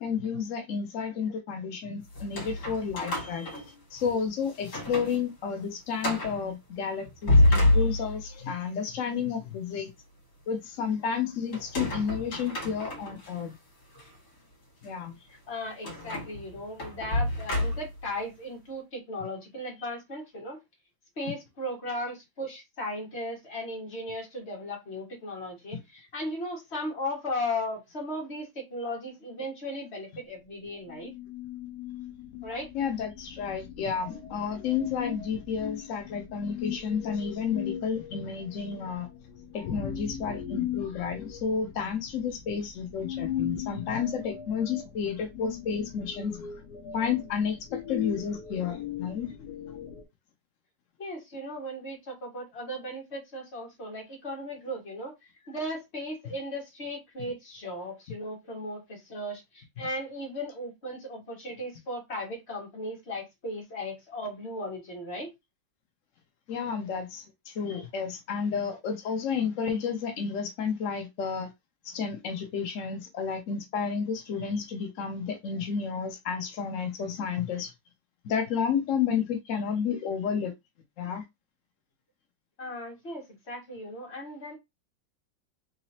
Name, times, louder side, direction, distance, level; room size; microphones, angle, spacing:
voice 1, 0.0-3.6 3.9-9.9 10.5-13.5 14.8-15.2 32.7-39.1 39.5-46.4 46.9-49.3 66.5-71.5 71.8-77.7 78.2-80.5 81.0-81.2, left 6 dB, 85° left, 0.6 m, -31 dB
sound 1, 2.1-4.2 4.6-5.2 5.5-5.6 6.0-6.4 7.0-8.4 11.5-13.3 13.9-14.1 15.8-18.1, left 1 dB, 50° left, 2.0 m, -27 dB
voice 2, 15.2-20.6 21.2-31.1 32.4-32.7 51.0-55.1 55.5-65.3 82.6-84.5, left 1 dB, 35° left, 1.5 m, -36 dB
sound 2, 30.9-50.0, left 9 dB, 70° left, 1.0 m, -39 dB
3.9 x 2.9 x 2.8 m
omnidirectional pair, 2.2 m